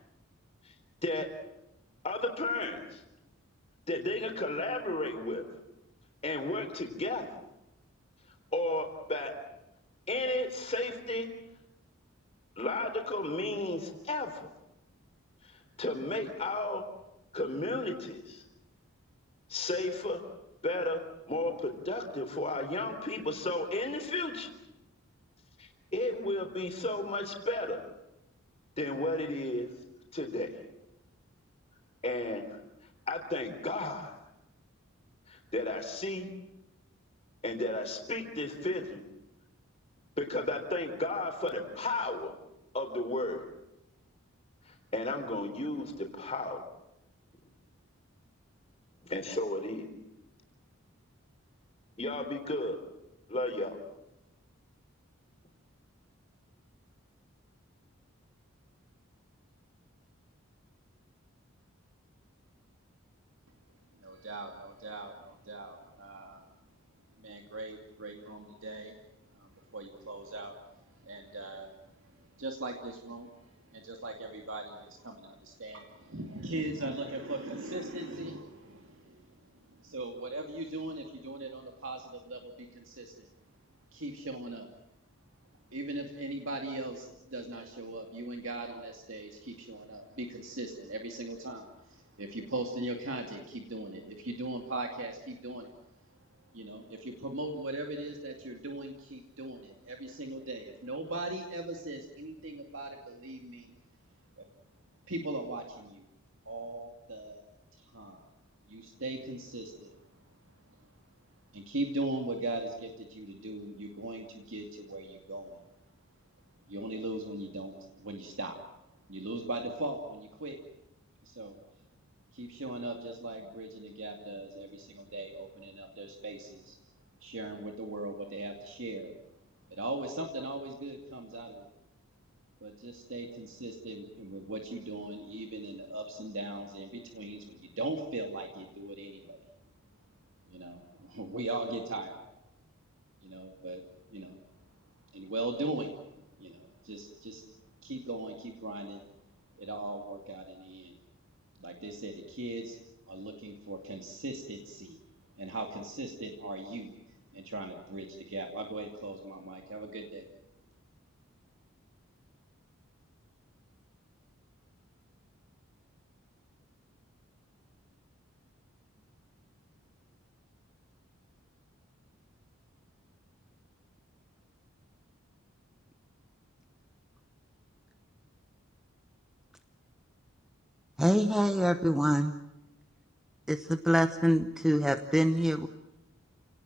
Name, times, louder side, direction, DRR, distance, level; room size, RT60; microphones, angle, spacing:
voice 1, 2.0-3.0 3.9-5.4 6.2-7.3 8.5-9.3 10.1-11.3 12.6-14.4 15.4-16.8 17.3-18.4 19.5-20.2 20.6-24.5 25.6-27.8 28.8-29.7 30.1-30.5 32.0-32.6 33.1-34.2 35.3-36.3 37.4-39.0 40.2-42.3 42.7-43.4 44.7-46.6 49.0-49.9 52.0-52.8 53.3-53.8, left 2 dB, 30° left, 5 dB, 3.9 m, -33 dB
voice 2, 63.9-66.5 67.2-83.3 83.9-84.7 85.7-103.7 104.4-104.5 105.1-106.0 106.4-107.4 107.7-108.3 108.7-111.0 111.5-115.7 116.7-118.6 119.1-120.6 121.2-121.6 122.3-126.8 127.2-129.2 129.7-131.6 132.6-139.5 140.4-142.2 143.2-143.8 144.1-144.4 145.1-149.0 149.6-151.0 151.6-152.8 153.1-155.0 155.3-160.3, right 2 dB, 65° right, 2 dB, 2.5 m, -39 dB
voice 3, 181.0-182.3 183.5-185.7, equal, ahead, 7 dB, 0.9 m, -26 dB
29.5 x 18.5 x 7.6 m, 0.89 s
head